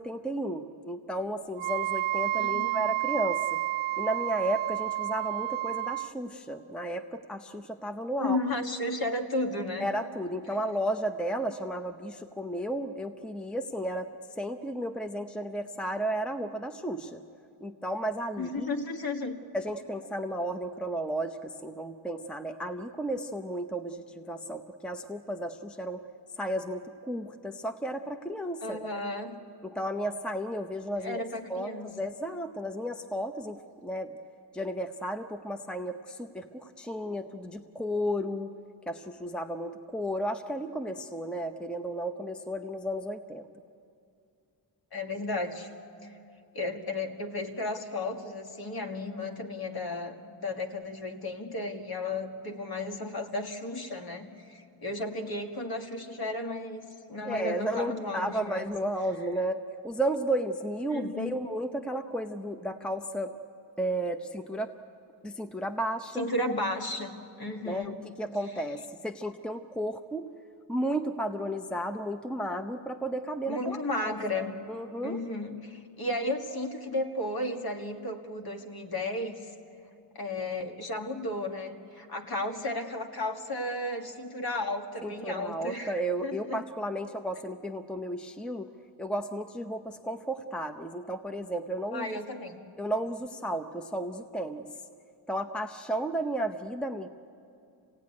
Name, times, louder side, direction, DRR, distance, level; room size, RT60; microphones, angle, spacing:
voice 1, 0.0-3.6 4.0-8.4 9.8-14.1 14.4-17.2 17.6-18.7 19.5-26.0 26.4-28.9 29.6-31.2 31.5-34.2 34.5-38.5 38.9-43.5 57.2-63.3 63.8-64.7 65.2-66.3 67.7-70.3 70.7-75.2 85.0-88.7 89.0-92.1 92.8-94.7 95.3-97.1, right 1 dB, ahead, 7 dB, 0.7 m, -33 dB
Wind instrument woodwind instrument, 1.6-6.1, right 16 dB, 80° right, 0.6 m, -30 dB
voice 2, 2.4-2.9 8.2-9.9 18.4-19.4 28.6-29.4 31.0-31.9 44.9-45.7 46.0-46.1 46.5-58.7 60.9-61.4 66.2-68.0 73.5-74.6 75.0-79.5 80.2-85.9 86.2-86.7 91.9-92.7, left 2 dB, 45° left, 4 dB, 2.0 m, -34 dB
27.0 x 17.0 x 9.6 m, 2.5 s
wide cardioid pair, 105°, 49 cm